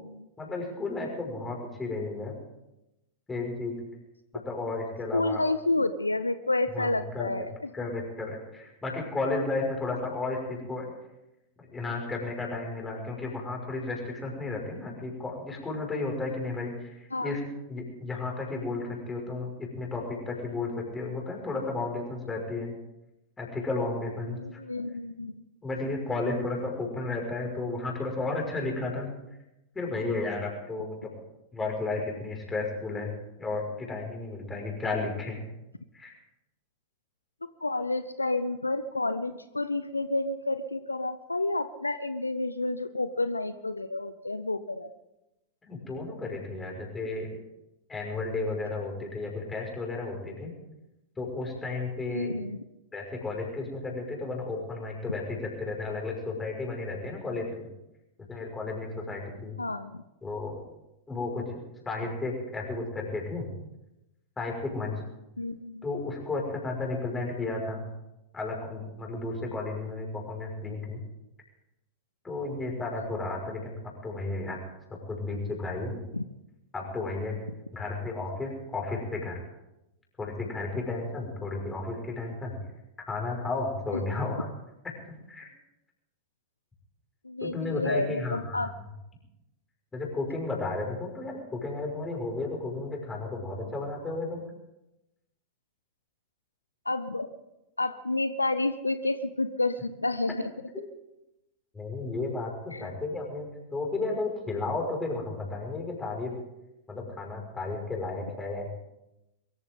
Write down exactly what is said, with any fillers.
मतलब school life तो बहुत अच्छी रही है। सेम चीज, मतलब और इसके स्कूल अलावा। लाइफ ही होती है, मेरे को ऐसा हाँ, लगता है। Correct correct correct. बाकी कॉलेज लाइफ में थोड़ा सा और इस चीज को इनहांस करने का टाइम मिला, क्योंकि वहाँ थोड़ी रेस्ट्रिक्शंस नहीं रहती ना कि को- स्कूल में तो ये होता है कि नहीं भाई, इस हाँ। य- यहाँ तक ही बोल सकती हो तुम, इतने टॉपिक तक ही बोल सकती हो, होता है ना, थोड़ा सा बाउंडेशंस रहती है, एथिकल बाउंडेशंस। हम्म। बट ये कॉलेज थोड़ा सा ओपन रहता है, तो वहाँ थोड़ा सा और अच्छा लिखा था। फिर वही है यार, अब तो मतलब वर्क लाइफ इतनी स्ट्रेसफुल है और कि टाइम ही नहीं मिलता है कि क्या लिखें। तो कॉलेज टाइम पर कॉलेज को रिप्रेजेंट करके करा था या अपना इंडिविजुअल जो ओपन माइक वगैरह होते हैं वो करा था? दोनों करे थे यार, जैसे एनुअल डे वगैरह होते थे या कोई फेस्ट वगैरह होते थे, तो उस टाइम पे हम्म। वैसे कॉलेज के उसमें कर लेते, तो वरना ओपन माइक तो वैसे ही चलते रहते हैं, अलग अलग सोसाइटी बनी रहती है ना कॉलेज की। जैसे मेरे कॉलेज में एक सोसाइटी थी, हाँ। तो वो कुछ साहित्यिक ऐसे कुछ करके थी, साहित्यिक मंच। हम्म। तो उसको अच्छा खासा रिप्रेजेंट किया था। अलग मतलब दूसरे कॉलेज में भी परफॉर्मेंस दी थी। तो ये सारा तो रहा था, लेकिन अब तो वही है यार, सब कुछ बीत चुका है ये। अब तो वही है, घर से ऑफिस, ऑफिस से घर, थोड़ी सी घर की टेंशन, थोड़ी सी ऑफिस की टेंशन, खाना खाओ सो जाओ। तो ये तुमने बताया कि, हाँ हाँ हाँ, आप। जैसे कुकिंग बता रहे थे तुम, तो यार कुकिंग अगर तुम्हारी हॉबी है तो कुकिंग के खाना तो बहुत अच्छा बनाते होगे तुम। अब अपनी तारीफ कोई कैसे खुद कर सकता है? नहीं नहीं, ये बात तो सच है कि अपने, तो फिर यार कभी खिलाओ तो फिर हम बताएंगे कि तारीफ, मतलब खाना तारीफ के लायक है या नहीं।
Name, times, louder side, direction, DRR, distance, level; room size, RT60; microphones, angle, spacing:
voice 1, 0.4-2.4 3.3-3.7 4.3-5.4 6.7-7.3 7.7-10.9 11.7-17.4 17.7-22.7 23.4-24.6 25.6-29.1 29.7-31.1 31.5-33.1 33.4-35.4 35.9-36.1 45.6-47.3 47.9-50.5 51.2-52.3 52.9-57.7 58.3-59.6 60.2-60.6 61.1-61.6 61.9-63.5 64.4-65.0 65.8-67.9 68.3-71.0 72.2-73.7 74.0-74.6 75.1-76.0 76.7-77.4 77.7-79.4 80.2-82.6 83.1-84.5 84.8-84.9 85.3-85.5 87.4-88.7 89.9-94.4 100.7-100.9 101.7-103.5 103.7-106.3 106.9-108.7, left 3 dB, 15° left, 0 dB, 5.7 m, -33 dB
voice 2, 5.1-7.5 17.1-17.3 24.3-25.4 37.6-44.9 52.1-52.6 59.6-60.0 65.4-65.8 76.1-76.2 83.9-84.0 87.2-88.7 96.9-97.3 97.8-100.5 102.7-102.9, left 2 dB, 80° left, 12 dB, 0.6 m, -30 dB
23.0 x 14.5 x 3.8 m, 0.91 s
figure-of-eight pair, 90°, 0 cm